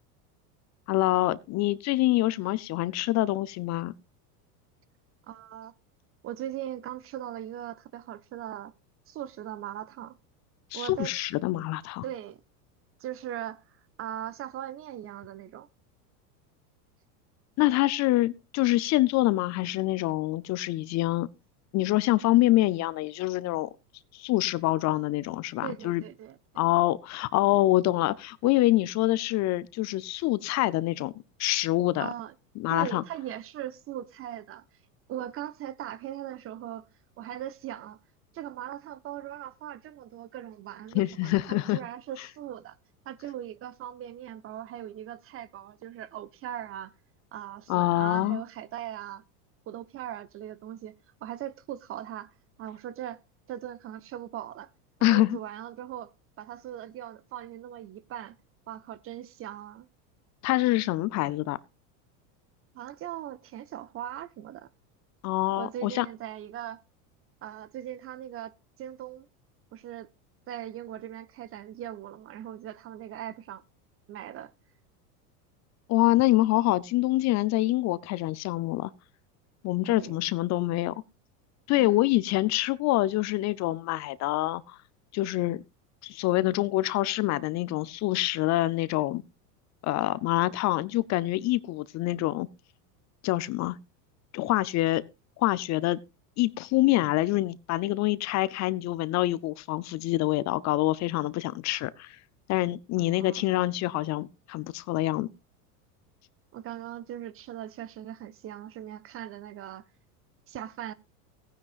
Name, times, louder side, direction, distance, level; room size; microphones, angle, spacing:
voice 1, 0.9-3.9 10.7-12.0 17.6-21.3 21.7-23.7 24.1-26.0 26.6-31.1 31.4-32.1 32.6-33.0 40.9-41.8 47.7-48.4 55.0-55.4 60.4-61.6 65.2-66.1 75.9-78.9 79.6-80.9 81.7-84.8 85.1-85.6 86.0-89.2 89.8-92.5 93.2-93.8 94.3-95.0 95.4-96.0 96.4-102.2 102.5-105.3, left 17 dB, 35° left, 0.5 m, -26 dB
voice 2, 5.3-5.7 6.2-8.7 9.1-10.2 10.7-11.1 12.0-12.4 13.0-15.7 25.6-26.4 32.0-32.3 32.7-34.6 35.1-36.9 37.2-38.0 38.3-42.8 43.1-46.9 47.3-49.2 49.7-50.9 51.2-52.3 52.6-53.2 53.5-54.7 55.0-56.1 56.4-58.4 58.7-59.9 62.7-64.7 65.6-66.8 67.4-68.5 68.8-69.3 69.7-70.1 70.5-73.6 74.1-74.5 79.9-80.2 81.8-82.0 103.0-103.5 106.5-109.8 110.5-110.9, right 11 dB, 30° right, 0.5 m, -39 dB
17.0 x 9.8 x 2.4 m
supercardioid pair, 110°, 47 cm